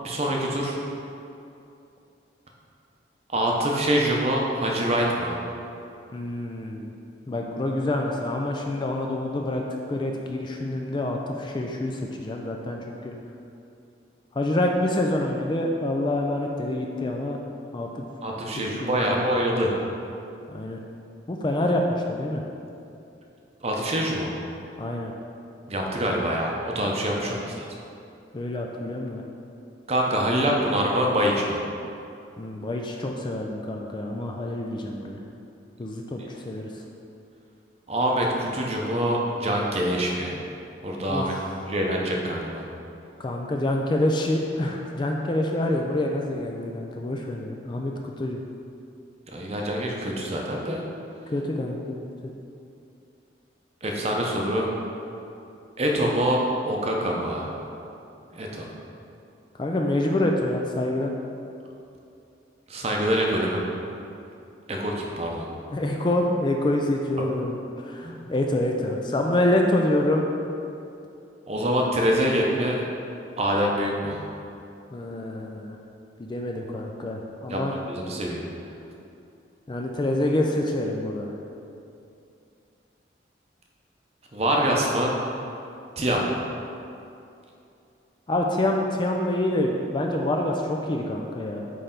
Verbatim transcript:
Bir sonraki tur. Atıf Şecu mu? Hacı Wright mı? Hmm. Bak bura güzel mesela ama şimdi Anadolu'da bıraktıkları etkiyi düşündüğümde Atıf Şecu'yu seçeceğim zaten çünkü Hacı Wright bir sezon önce Allah'a emanet dedi gitti ama Atıf Atıf Şecu bayağı oynadı. Aynen. Bu Fener yapmışlar değil mi? Atıf Şecu mu? Aynen. Yaptı galiba ya. O tarz bir şey yapmış olmasın. Öyle hatırlıyorum da. Kanka Halil Akpınar mı? Bayiç mi? Hmm, Bayiç'i çok severdim kanka ama Halil diyeceğim böyle. Hızlı topçu severiz. Ahmet Kutucu mu? Can Keleş mi? Burada Ahmet Kutucu'ya bence kanka. Kanka Can Keleş'i... Can Keleş var ya buraya nasıl geldi kanka boş ver. Ahmet Kutucu. Ya Can Keleş kötü zaten de. Kötü kanka kötü. Efsane soru. Eto mu? Okaka mı? Eto. Kanka mecbur Eto ya saygılar. Saygılar Eko'yu mu? Eko kim pardon? Eko, Eko'yu seçiyorum. Eto, Eto. Samuel Eto diyorum. O zaman Trezeguet mi? Adem Büyük mü? Hmm, bilemedim kanka. Ama... Yapmadığımızı seviyorum. Yani Trezeguet seçerim burada. Vargas mı? Tiam. Abi Tiam, Tiam'la iyiydi. Bence Vargas çok iyiydi kanka ya.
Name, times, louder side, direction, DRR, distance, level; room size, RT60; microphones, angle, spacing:
voice 1, 0.0-0.8 3.3-5.4 18.2-19.7 23.6-24.3 25.7-27.7 29.9-31.6 37.9-40.4 40.8-41.3 41.6-42.6 49.3-50.8 53.8-54.7 55.8-57.5 58.3-58.7 62.7-63.6 64.7-65.5 68.0-68.2 71.5-72.8 73.4-74.2 77.5-77.6 77.9-78.4 84.3-85.2 86.0-86.4, equal, 35° right, -1 dB, 0.7 m, -25 dB
voice 2, 6.1-6.9 7.3-9.6 9.9-13.2 14.3-17.4 17.7-18.0 18.6-19.3 20.5-20.8 21.3-22.4 24.8-25.1 27.2-27.5 28.3-29.2 32.4-35.2 35.8-36.8 41.1-41.5 43.2-48.4 51.3-52.0 59.6-61.1 65.7-70.3 74.9-75.8 76.2-77.8 79.7-81.3 88.3-91.7, left 1 dB, 25° left, 1 dB, 0.3 m, -27 dB
8.4 x 3.3 x 3.8 m, 2.6 s
head